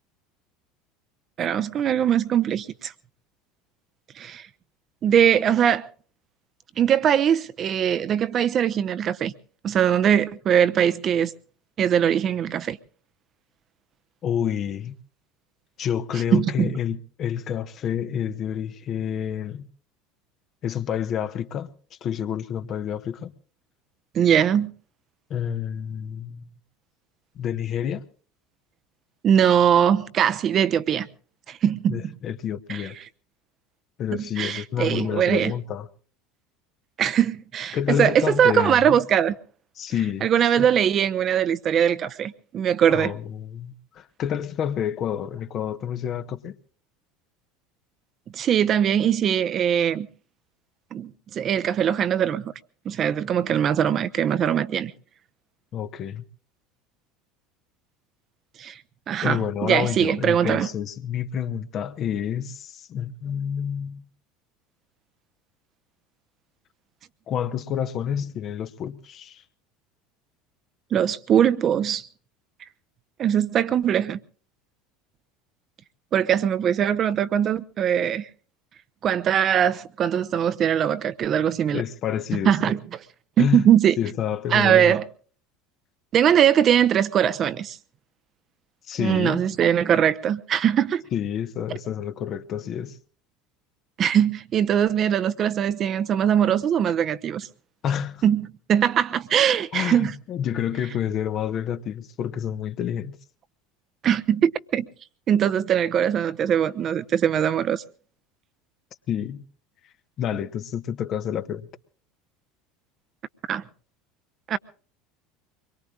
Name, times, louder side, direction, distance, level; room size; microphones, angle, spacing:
voice 1, 1.4-2.9 4.2-4.5 5.0-5.9 6.8-9.3 9.6-11.3 11.8-12.8 16.3-16.7 24.1-24.7 29.2-31.1 31.5-32.1 32.7-32.9 34.1-35.5 37.0-39.3 40.2-43.1 48.3-50.1 50.9-52.5 52.8-54.9 58.6-58.7 59.1-60.7 70.9-72.1 73.2-74.2 76.1-78.3 79.0-81.8 82.5-82.8 83.4-84.0 84.5-85.0 86.1-87.8 89.0-91.0 94.0-97.5 98.2-98.4 98.7-100.1 104.0-104.9 105.3-107.8 113.5-113.6 114.5-114.6, right 9 dB, 40° right, 0.9 m, -21 dB
voice 2, 14.2-15.0 15.8-19.7 20.6-21.7 22.0-23.3 25.3-26.4 27.3-28.1 31.9-32.9 34.0-35.9 37.7-39.0 39.8-40.3 40.6-40.7 42.9-46.6 55.7-56.2 59.2-64.1 67.3-69.4 81.7-82.8 83.4-83.7 84.0-85.0 88.9-89.4 91.1-93.0 97.8-98.2 99.7-103.2 109.1-109.4 110.2-111.7, left 9 dB, 45° left, 1.1 m, -29 dB
24.5 x 22.5 x 2.5 m
figure-of-eight pair, 75°, 0 cm